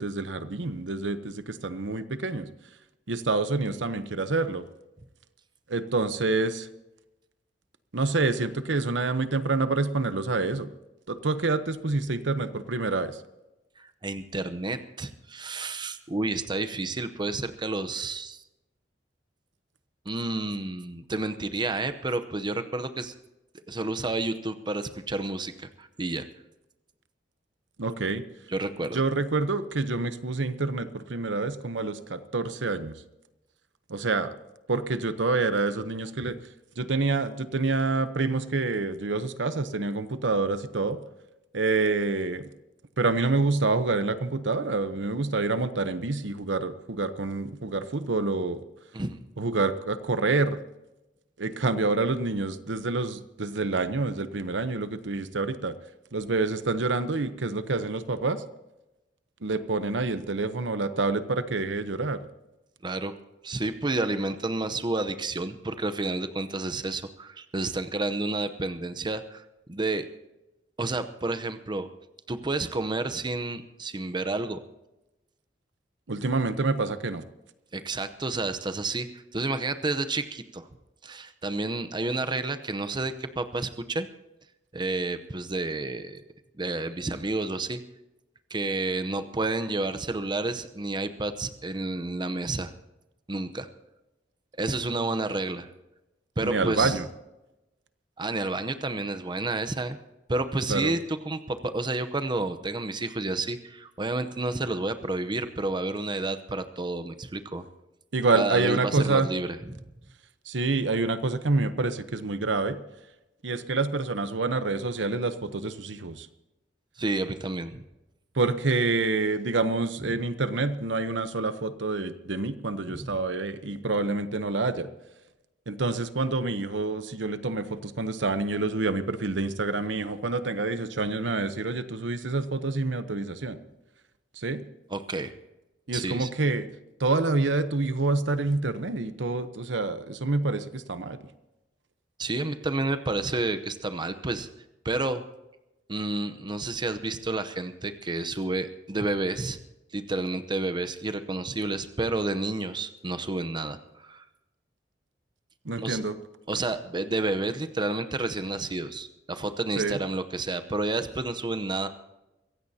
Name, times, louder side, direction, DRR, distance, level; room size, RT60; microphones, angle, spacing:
voice 1, 0.0-2.5 3.1-4.6 5.7-6.7 7.9-10.7 11.1-13.2 27.8-28.2 28.9-32.9 33.9-34.3 34.7-36.4 36.8-41.0 41.5-42.5 43.0-48.6 49.4-50.6 51.4-55.7 56.1-58.4 59.4-62.2 76.1-77.2 96.4-97.1 100.7-100.9 108.1-109.3 110.5-112.8 113.4-116.3 118.4-124.9 125.7-133.6 134.4-134.6 135.9-136.7 137.0-141.2 155.6-156.2 159.8-160.0, right 3 dB, 85° right, 12 dB, 0.9 m, -27 dB
voice 2, 13.8-18.4 20.1-23.1 23.7-26.3 28.5-29.0 36.2-36.3 48.9-49.2 62.8-63.1 63.4-69.4 69.7-70.1 70.8-71.9 72.3-74.6 77.7-80.7 81.0-84.1 84.7-86.2 86.6-87.8 88.5-92.7 93.3-93.7 94.6-95.7 96.4-97.0 98.2-100.0 100.3-107.6 108.3-109.8 117.0-117.8 122.9-123.1 134.9-135.3 135.9-136.3 142.2-144.5 144.8-145.2 145.9-149.6 149.9-154.2 155.8-156.0 156.5-161.9, right 2 dB, 25° right, 10 dB, 0.8 m, -30 dB
24.0 x 16.0 x 2.8 m, 0.97 s
head